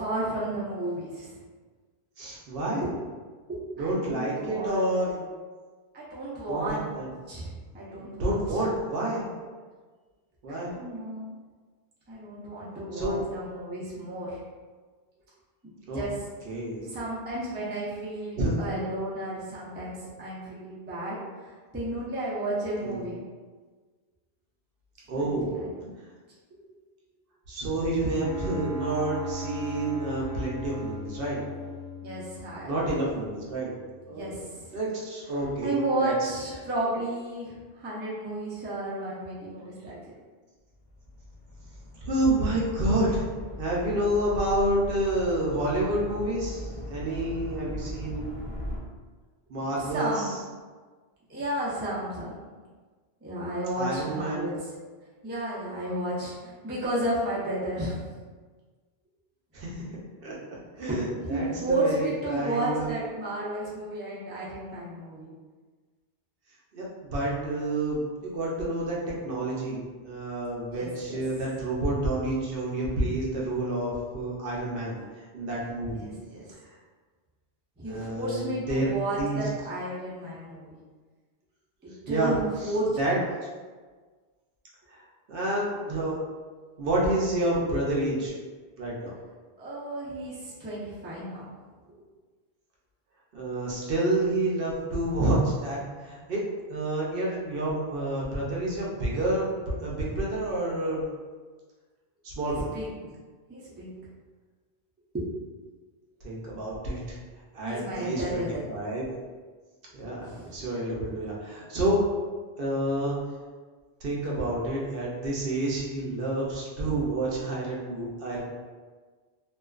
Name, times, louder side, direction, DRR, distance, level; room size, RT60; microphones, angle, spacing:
voice 1, 0.0-1.4 2.8-2.9 3.5-4.8 5.9-6.8 7.3-8.6 10.5-11.3 12.1-14.4 15.6-16.2 16.8-23.2 25.1-25.9 26.5-26.6 32.0-32.7 34.1-34.8 35.6-40.0 49.8-50.4 51.3-52.4 53.2-54.6 55.2-58.0 60.9-65.3 70.7-71.2 75.9-76.5 77.8-80.6 81.8-82.9 89.6-91.5 102.4-103.1 103.5-103.9 105.1-105.3 107.6-108.6 110.2-110.6, right 1 dB, 15° right, -8 dB, 0.3 m, -33 dB
voice 2, 2.2-2.8 3.8-5.2 6.5-7.1 8.0-9.3 10.4-10.7 12.9-13.2 15.9-16.0 16.4-16.8 18.4-18.5 22.8-23.0 25.1-25.5 27.5-31.4 32.7-33.7 34.1-34.3 34.7-36.3 42.0-43.3 43.6-48.3 49.5-50.3 53.8-54.5 59.5-59.8 60.2-60.3 60.8-62.9 66.7-66.9 67.1-69.0 69.2-75.0 75.3-76.1 77.9-78.9 79.2-79.5 82.1-82.3 83.0-83.2 84.9-85.0 85.3-86.1 86.8-88.3 88.8-89.1 93.3-96.4 96.7-101.0 102.2-102.7 106.2-107.2 107.5-109.0 109.9-112.0 112.6-113.2 114.0-118.4, right 1 dB, 65° right, -4 dB, 0.7 m, -29 dB
sound 1, 28.2-34.2, left 1 dB, 70° left, 0.8 m, -38 dB
sound 2, 40.8-48.8, left 1 dB, 50° left, 0.4 m, -39 dB
2.4 x 2.2 x 2.3 m, 1.4 s
omnidirectional pair, 1.1 m